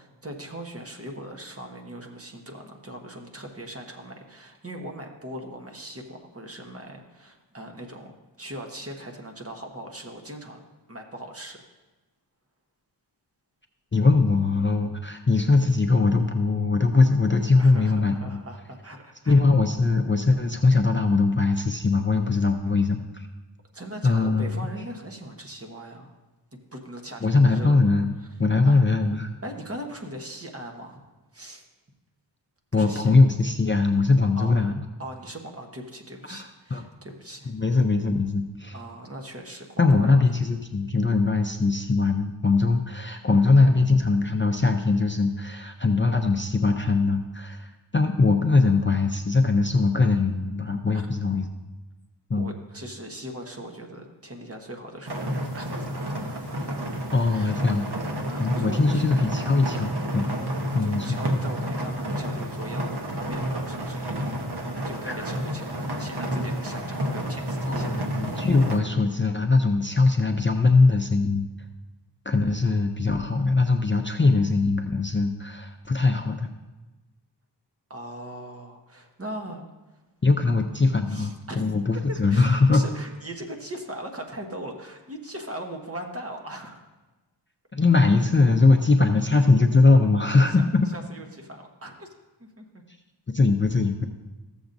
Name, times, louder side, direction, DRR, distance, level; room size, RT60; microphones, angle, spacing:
voice 1, 0.0-8.1 8.4-10.6 10.9-11.6 17.6-19.4 23.7-26.2 26.7-27.7 28.6-28.8 29.4-31.0 31.3-31.6 32.7-33.1 34.4-34.6 35.0-37.5 38.7-40.4 50.9-51.1 52.4-56.8 57.1-57.6 58.3-59.0 60.8-64.3 64.9-67.9 77.9-79.6 81.1-86.8 90.9-92.1 92.4-92.8, right 1 dB, 30° right, 2 dB, 1.1 m, -39 dB
voice 2, 13.9-18.4 19.3-23.3 24.0-24.5 27.2-28.1 28.4-29.3 32.7-34.7 36.3-36.8 37.5-38.8 39.8-51.5 52.3-52.5 57.1-57.9 58.4-60.3 60.7-61.2 65.0-65.3 67.7-71.5 72.3-76.5 80.2-82.8 87.7-90.9 93.3-94.1, left 3 dB, 25° left, 4 dB, 0.5 m, -21 dB
sound 1, 55.1-68.8, equal, 60° right, 1.2 m, -30 dB
14.5 x 7.0 x 2.6 m, 1.1 s
wide cardioid pair, 75°, 44 cm